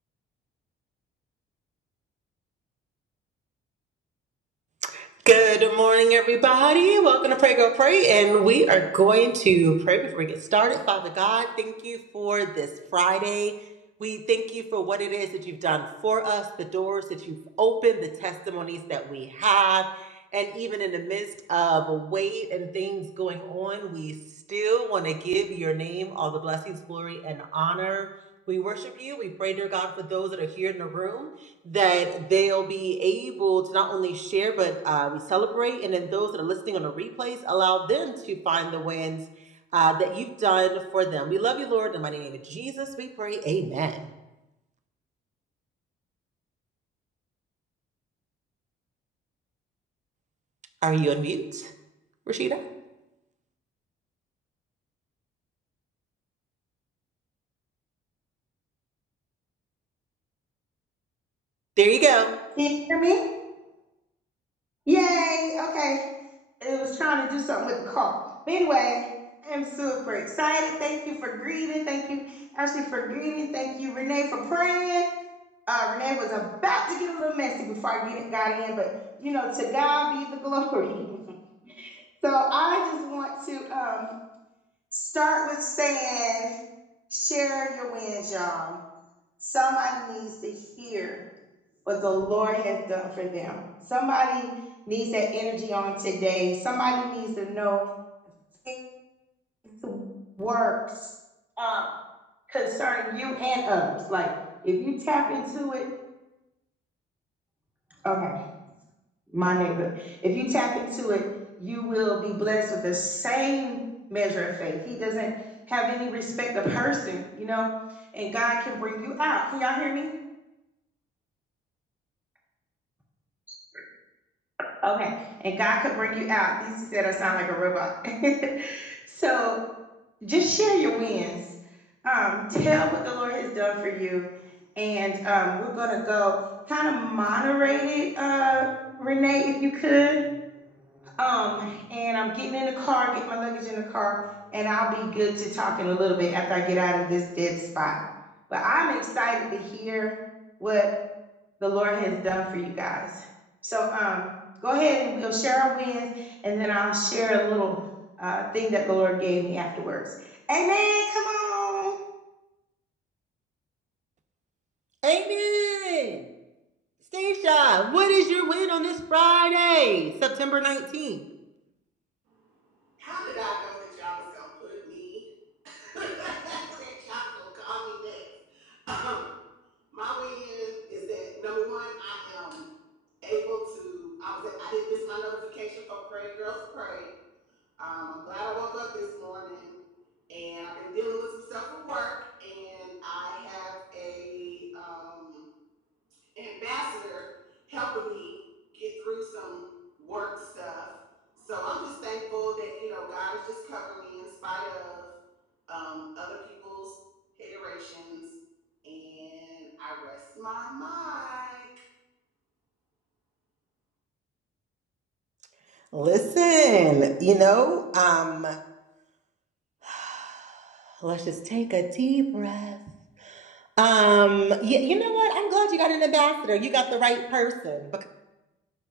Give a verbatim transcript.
Good morning, everybody. Welcome to Pray Girl Pray, and we are going to pray before we get started. Father God, thank you for this Friday. We thank you for what it is that you've done for us, the doors that you've opened, the testimonies that we have, and even in the midst of a weight and things going on, we still want to give your name all the blessings, glory, and honor. We worship you. We pray, dear God, for those that are here in the room, that they'll be able to not only share, but uh, we celebrate. And then those that are listening on the replays, allow them to find the wins uh, that you've done for them. We love you, Lord. In the mighty name of Jesus, we pray. Amen. Are you on mute, Rashida? There you go. Can you hear me? Yay! Okay. It was trying to do something with the call. But anyway, I'm super excited. Thank you for greeting. Thank you, Ashley, for greeting. Thank you, Renee, for praying. Uh, Renee was about to get a little messy before I get, got in, but you know, to God be the glory. So I just want to um, start with saying, share your wins, y'all. Somebody needs to hear what the Lord has done for them. Somebody needs that energy on today. Somebody needs to know it works um, concerning you and others. Like, if you tap into it, okay, my neighbor, if you tap into it, you will be blessed with the same measure of faith. He doesn't have any respect of person, you know, and God can bring you out. Can y'all hear me? Okay, and God could bring you out. These said I sound like a robot. So just share your wins. Um, tell what the Lord has done for you. And um, we're going to go kind of moderate it, uh, Renee, if you could. Um, and I'm getting in the car, get my luggage in the car, and I'll be good to talk in a little bit after I get out of this dead spot. But I'm excited to hear what the Lord has done for you guys. So um, go ahead and we'll share our wins, and then I'll share a little uh, thing that the Lord gave me afterwards. Amen. Come on. Amen. Stacia, what is your win on this Friday, September nineteenth? How did I know that y'all was going to put me? that y'all going to call me next? Um, my win is that, number one, I am able to, I was I didn't miss my notification for Pray Girls Pray. Um, I'm glad I woke up this morning, and I've been dealing with some stuff at work, and I have a um, ambassador helping me get through some work stuff. So I'm just thankful that, you know, God is just covering me in spite of um, other people's iterations, and I rest my mic. Listen, you know, um, let's just take a deep breath. Um, yeah, you know what? I'm glad you got an ambassador. You got the right person.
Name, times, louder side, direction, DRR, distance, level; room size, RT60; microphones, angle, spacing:
voice 1, 4.8-13.5 14.0-24.1 24.5-28.1 28.5-31.3 31.7-39.2 39.7-44.1 50.8-51.7 52.3-52.6 61.8-62.3 165.0-166.2 167.1-171.2 215.9-218.6 219.8-222.8 223.2-228.0, right 5 dB, 35° right, 10 dB, 0.6 m, -23 dB
voice 2, 62.6-63.2 64.9-66.1 66.6-68.2 68.5-69.1 69.4-75.0 75.7-78.9 79.2-81.2 81.6-84.1 84.9-86.6 87.1-88.8 89.4-91.2 91.9-93.6 93.9-94.5 94.9-97.8 98.7-98.8 99.6-100.0 100.4-101.1 101.6-101.9 102.5-104.3 104.6-105.8 108.0-108.4 109.3-111.2 111.6-113.8 114.1-120.1 123.5-123.6 124.8-129.6 130.2-131.5 132.0-134.3 134.8-136.3 136.7-138.7 139.0-140.2 141.0-144.2 144.5-148.0 148.5-150.2 150.6-150.9 151.6-153.3 153.6-154.3 154.6-157.8 158.2-162.0, equal, 10° right, -4 dB, 2.2 m, -26 dB
voice 3, 173.0-175.2 175.6-178.2 178.5-179.3 179.9-182.6 183.2-187.1 187.8-189.7 190.3-192.1 192.4-195.4 196.4-197.2 197.7-198.3 198.7-199.6 200.0-200.9 201.4-205.0 205.7-206.9 207.4-208.2 208.8-211.7, right 3 dB, 90° right, -7 dB, 1.6 m, -36 dB
12.0 x 4.4 x 2.5 m, 0.96 s
cardioid pair, 90°, 20 cm